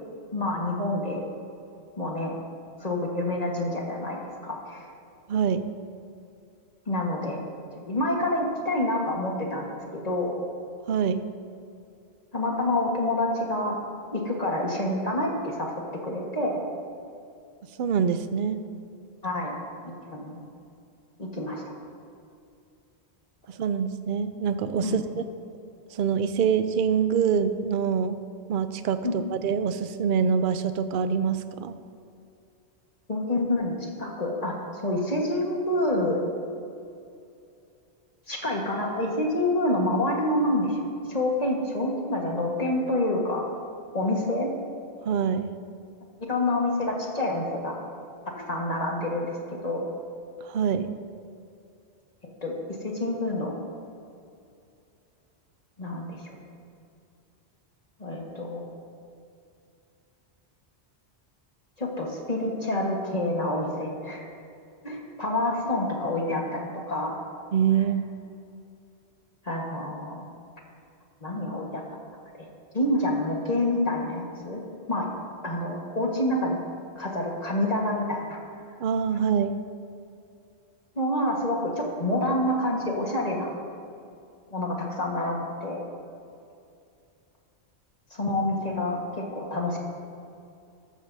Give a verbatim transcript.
まあ、日本でもね、すごく有名な神社じゃないですか。はい。なので、前から行きたいなと思ってたんですけど、はい。たまたまお友達が行くから一緒に行かないって誘ってくれて、そうなんですね。はい、一緒に行きました。あ、そうなんですね。なんかおすす、その伊勢神宮の、まあ、近くとかでおすすめの場所とかありますか？表現の近く、あ、そう、伊勢神宮しか行かなくて、伊勢神宮の周りのなんでしょう、商店、商店街じゃ露店というか、お店、はい。いろんなお店が、ちっちゃいお店がたくさん並んでるんですけど、はい。えっと、伊勢神宮の、なんでしょう、えっと、ちょっとスピリチュアル系なお店、パワーストーンとか置いてあったりとか、えー、あの、何が置いてあったんだっけ、神社の模型みたいなやつ、まあ、あの、お家の中に飾る神棚みたいな、あ、はい。のが、すごくちょっとモダンな感じでおしゃれなものがたくさん並んでて、そのお店が結構楽しい。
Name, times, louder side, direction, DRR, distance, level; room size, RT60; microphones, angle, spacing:
voice 1, 0.3-1.3 2.0-2.4 2.8-4.9 6.9-7.4 7.9-10.4 12.3-13.8 14.1-15.7 16.0-16.6 19.2-19.5 19.8-20.4 21.2-21.7 24.8-25.0 29.0-29.1 33.1-36.2 38.3-40.8 41.1-43.5 43.9-44.5 46.3-47.7 48.4-49.9 52.2-52.5 52.8-53.6 55.8-56.4 58.0-58.7 61.8-64.3 64.8-67.2 69.4-70.3 71.2-71.8 72.4-72.5 72.7-74.6 74.9-75.1 75.4-76.6 77.0-78.4 80.9-83.5 84.5-85.8 88.1-89.8, left 1 dB, 35° left, -1 dB, 1.6 m, -27 dB
voice 2, 5.3-5.7 10.9-11.2 17.8-18.6 23.5-25.0 25.9-28.2 28.5-31.7 45.0-45.5 50.4-50.9 67.5-68.0 78.8-79.6, right 7 dB, 55° right, 11 dB, 0.7 m, -25 dB
14.0 x 13.0 x 2.7 m, 2.5 s
omnidirectional pair, 1.1 m